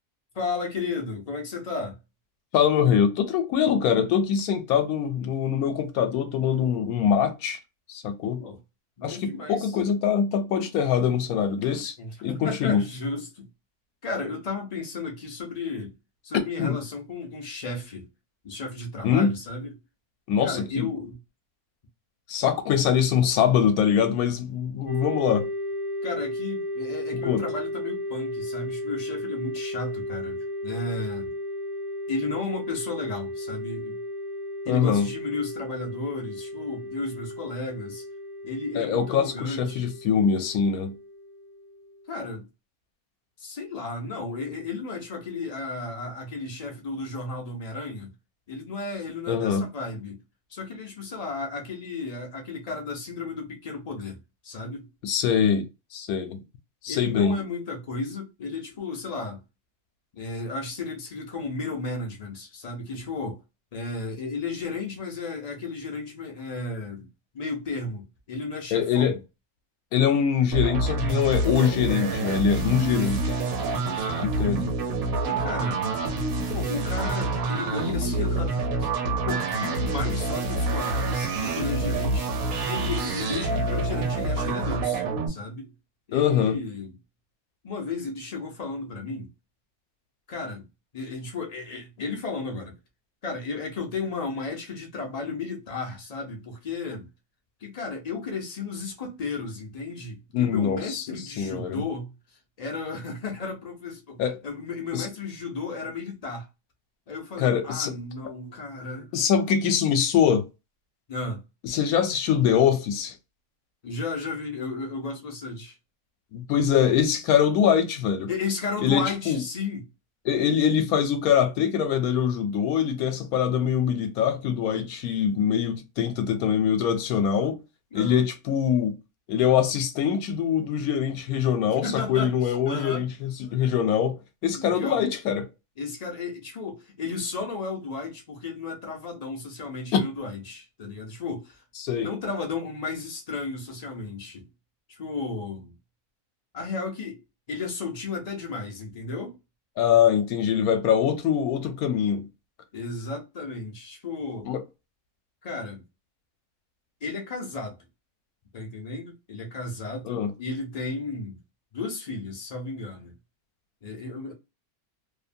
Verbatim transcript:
Fala, querido, como é que você tá? Fala, meu rei. Eu tô tranquilo, cara. Eu tô aqui sentado no, no meu computador tomando um, um mate, sacou? Ó, Acho bom que pouca demais. coisa tá, tá, pode estar errada num cenário desse. E contigo? Justo. Cara, eu tava pensando aqui sobre, sobre minha relação com, com chefe, o chefe de trabalho, Hum? sabe? Nossa, Cara, que eu, saco pensar nisso no sábado, tá ligado? Mas vamos lá. cara, aqui é, é que meu Enquanto. trabalho tá meio punk, sabe? Tipo, meu chefe, ele é muito chato, cara. É, ele não é uma pessoa legal, sabe? Ele gosta de Aham. diminuir os trabalhadores, tipo, eu e os meus colegas. Ele, ele é É, é o muito clássico chefe de arrogante. filme, assim, né? Cara, sei lá, não, e- e- ele não é tipo aquele, a- a- aquele chefe do, do jornal do Homem-Aranha. Ele não é, ele não é dessa Aham. vibe. Só que ele é tipo, sei lá, aquele, a- aquele cara da síndrome do pequeno poder, sabe? Sei, sei. Ele Sei não é bem. muita coisa, ele é tipo, sei lá, é, acho que seria descrito como middle management, sabe? Que tipo, é, ele é gerente, mas é, é aquele gerente me- é, meio termo. Ele não é É, ele, chefão. é- ele é um gerente, só que ele não é o gerente, né? Ele é um gerente. Entendo. E, cara, pô, o cara, e, e assim, a- pouquinho mais do que os colegas que ele é gerente, ele, mesmo que ele é gerente, ele acha que ele é Deus, sabe? Aham. Ele, uma vez, ele chegou falando pra mim, cara, e- e, tipo, e- e- ele falando agora, cara, eu- é que eu tenho uma, uma ética de trabalho militar, sabe? Porque, porque, cara, eu cresci nos escoteiros, entende? E o meu Nossa mestre de senhora. judô era, era professor, É, é, meu meu s- mestre de judô era militar. Aí eu falei, cara, ah, s- não, cara. sabe o que que isso me soa? Ah, Você já assistiu The Office? já, já vi, eu, eu, eu gosto bastante. Pois é, esse cara é o Dwight, E- velho. Esse cara é o Ele é Dwight, tipo, sim. ele, ele faz o karatê, que na verdade é o judô, ele tem essa parada meio militar, que o Dwight meio que tenta ter também meio tradicional. Ele é Aham. tipo, ele é o assistente do, do gerente regional, sacou? Ele não é o Aham. gerente regi- regional. Esse cara é o Pior. Dwight, cara. Esse cara, ele, tipo, ele só não é o Dwight porque ele não é travadão socialmente que nem o Dwight, tá ligado? Tipo, não Sei. travadão, mas estranho socialmente. Tipo, a real é que ele é soltinho até demais, entendeu? Ah, entendi. Ele vai pra outro, outro caminho. Exatamente. Tipo, Ma- cara, ele é casado, tá entendendo? Ele é casado ah, e ele tem duas filhas, se não me engano. É,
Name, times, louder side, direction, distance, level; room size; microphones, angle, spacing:
voice 1, 0.3-2.0 8.4-8.6 9.0-9.8 12.0-13.5 14.0-15.9 16.2-18.1 18.4-19.7 20.4-21.2 26.0-31.3 32.1-34.0 34.6-38.0 38.4-39.8 42.1-42.5 43.4-48.1 48.5-50.2 50.5-54.2 54.4-54.9 56.9-59.4 60.1-63.4 63.7-67.1 67.3-69.2 72.7-73.2 73.8-74.5 75.2-82.3 82.6-85.7 86.1-86.9 87.6-89.3 90.3-90.7 90.9-92.7 93.2-97.1 97.6-102.1 102.6-106.5 107.1-109.1 111.1-111.4 113.8-115.8 118.3-119.8 127.9-128.2 131.6-133.0 134.5-135.0 135.8-141.6 142.0-144.5 144.9-145.7 146.5-147.2 147.5-149.4 152.7-154.5 155.4-155.8 157.0-157.8 158.5-161.4 161.7-163.1 163.8-164.3, left 3 dB, 60° left, 0.4 m, -34 dB
voice 2, 2.5-7.6 7.9-8.4 9.0-11.9 12.2-12.8 16.6-16.8 19.0-19.3 20.3-20.9 22.3-25.5 27.1-27.4 34.7-35.1 38.8-40.9 49.3-49.7 55.0-56.4 56.8-57.4 68.7-69.1 69.9-73.2 74.2-74.7 86.1-86.6 100.3-101.8 104.2-104.4 104.9-105.1 107.4-107.9 109.1-110.5 111.6-113.1 116.3-118.3 118.8-119.4 120.3-127.6 127.9-128.9 129.3-135.5 139.9-140.0 141.8-142.1 149.8-152.3 154.5-154.6 160.1-160.3, left 8 dB, 75° left, 1.0 m, -23 dB
sound 1, 24.9-42.2, left 1 dB, 60° right, 1.1 m, -34 dB
sound 2, 70.5-85.3, right 2 dB, 75° right, 1.1 m, -27 dB
2.7 x 2.1 x 2.6 m
omnidirectional pair, 1.6 m